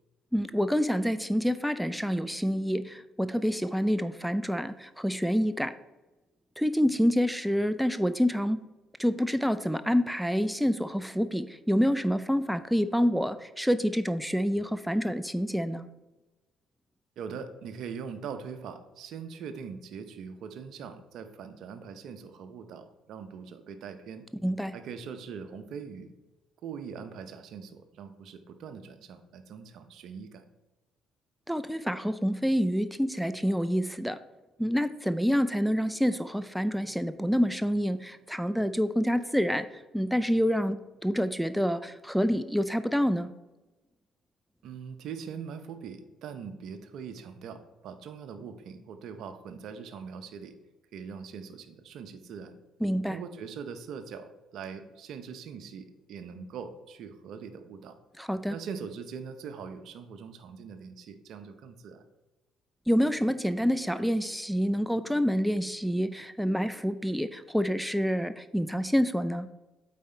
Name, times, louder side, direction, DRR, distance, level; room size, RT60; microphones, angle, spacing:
voice 1, 0.3-5.7 6.6-8.7 9.0-15.9 24.4-24.7 31.5-34.2 34.6-43.3 52.8-53.2 58.2-58.5 62.9-69.5, equal, ahead, 12 dB, 0.4 m, -27 dB
voice 2, 17.2-24.2 24.7-26.1 26.6-30.4 44.6-50.5 50.9-52.6 53.1-58.0 58.5-62.0, right 6 dB, 65° right, 9 dB, 0.7 m, -42 dB
8.6 x 4.2 x 4.3 m, 1.1 s
hypercardioid pair, 50°, 0 cm